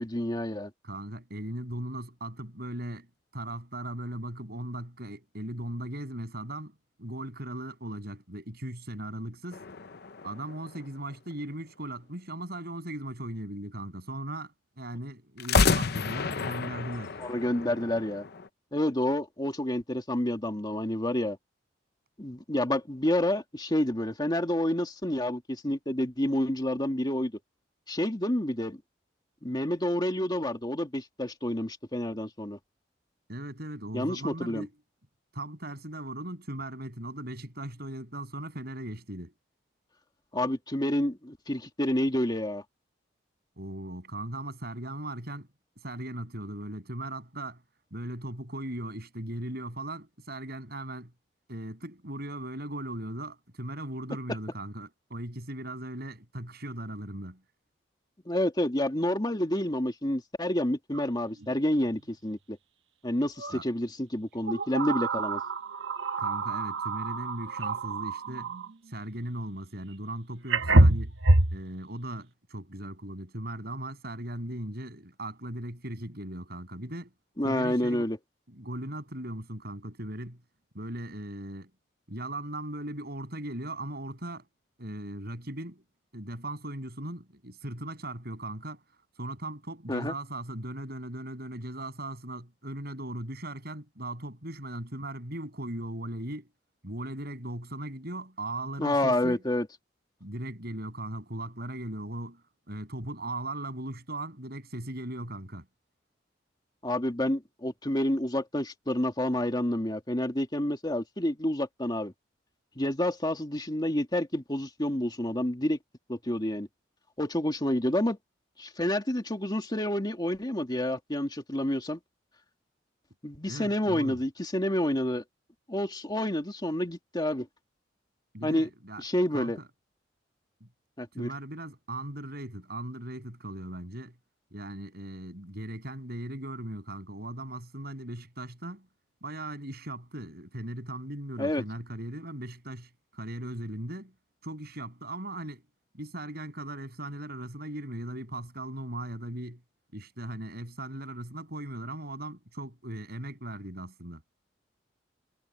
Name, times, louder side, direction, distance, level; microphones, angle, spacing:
voice 1, 0.0-0.7 17.2-18.3 18.7-21.4 22.2-27.3 27.9-28.8 29.4-32.6 33.9-34.7 40.3-42.6 58.3-62.6 63.0-65.4 77.4-78.2 89.9-90.1 98.8-99.7 106.8-112.1 112.8-115.8 116.1-116.7 117.2-118.2 118.6-122.0 123.2-125.2 125.7-127.5 128.4-128.7 129.0-129.6 131.0-131.3 141.4-141.6, left 1 dB, 25° left, 2.6 m, -29 dB
voice 2, 0.8-3.1 3.3-6.7 7.0-9.7 10.2-17.1 33.3-34.7 35.3-39.3 43.6-45.5 45.8-47.6 47.9-51.1 51.5-57.4 63.5-63.6 66.2-68.5 68.9-71.1 71.5-77.1 77.4-78.1 78.5-80.4 80.7-81.7 82.1-84.4 84.8-85.8 86.1-88.8 89.2-96.5 96.8-99.4 100.2-105.7 123.5-124.2 128.3-129.0 129.3-129.7 130.6-130.7 131.2-134.2 134.5-138.9 139.2-144.1 144.4-145.6 145.9-149.6 149.9-154.2, right 1 dB, 60° right, 7.7 m, -38 dB
sound 1, 9.5-11.3 15.4-18.5, left 4 dB, 60° left, 0.8 m, -30 dB
sound 2, 60.9-61.0 61.4-61.6 63.4-63.6 64.4-68.7 69.9-70.0 70.5-71.6, right 2 dB, 80° right, 1.2 m, -26 dB
head